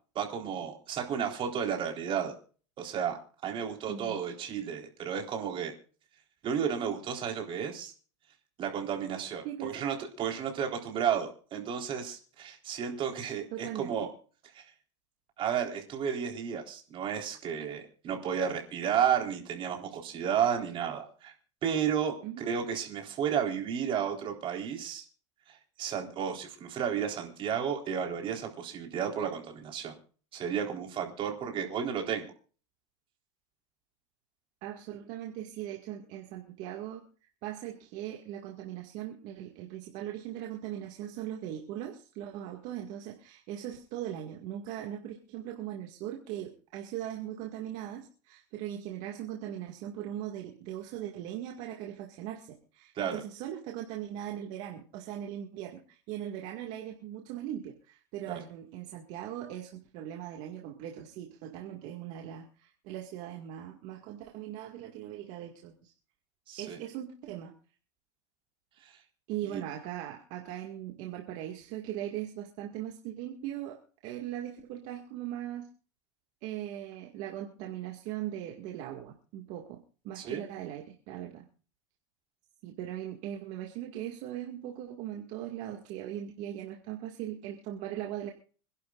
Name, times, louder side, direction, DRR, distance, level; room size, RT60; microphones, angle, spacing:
voice 1, 0.1-2.4 2.8-5.7 6.4-7.9 8.6-14.1 14.5-14.6 15.4-21.3 21.6-25.0 25.5-30.0 30.3-32.3 53.0-53.2 58.3-58.4 66.5-66.8 68.8-68.9 69.4-69.6 80.2-80.4, right 8 dB, 35° right, 2 dB, 4.0 m, -32 dB
voice 2, 3.9-4.2 9.4-9.8 13.5-14.1 22.2-22.5 34.6-37.1 37.4-65.9 66.6-67.5 69.3-75.7 76.4-81.5 82.6-88.3, right 11 dB, 50° right, 2 dB, 2.0 m, -39 dB
26.0 x 11.5 x 2.5 m, 0.40 s
supercardioid pair, 140°, 15 cm